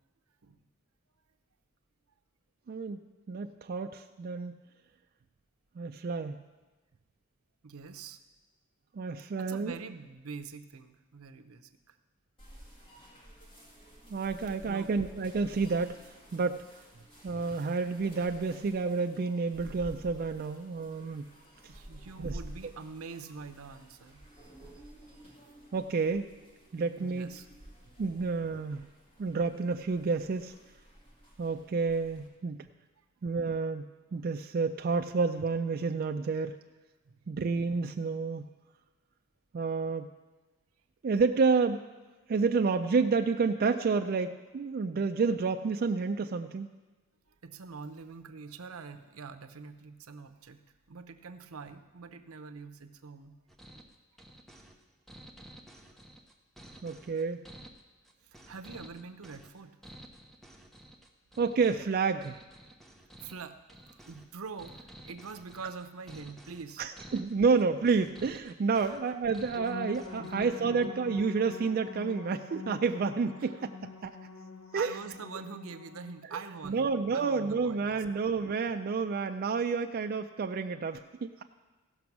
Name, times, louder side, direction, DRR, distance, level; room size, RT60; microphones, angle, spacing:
voice 1, 2.7-3.0 3.3-4.5 5.8-6.4 8.9-9.7 14.1-15.9 16.3-16.6 17.2-21.3 22.2-22.4 25.7-26.3 26.7-27.3 28.0-28.9 29.2-30.5 31.4-32.6 33.2-36.6 37.3-38.5 39.5-40.1 41.0-41.8 42.3-46.7 56.8-57.4 61.4-62.4 66.8-74.1 74.7-74.9 76.6-81.4, right 4 dB, 45° right, 6 dB, 0.3 m, -30 dB
voice 2, 7.6-8.2 9.4-12.0 14.7-14.9 17.0-17.1 21.7-24.2 27.0-27.5 37.0-37.2 47.3-50.6 50.9-53.3 53.7-53.8 58.2-59.7 63.2-63.6 63.9-66.8 68.7-69.0 70.2-70.9 73.4-73.6 74.2-74.3 74.7-78.0, right 5 dB, 80° right, 8 dB, 0.7 m, -45 dB
sound 1, 12.4-32.3, right 1 dB, 25° left, 1.9 m, -52 dB
sound 2, 53.5-70.9, right 1 dB, ahead, 0.7 m, -52 dB
sound 3, 69.5-76.1, left 4 dB, 85° left, 1.2 m, -45 dB
15.5 x 6.1 x 5.9 m, 1.2 s
head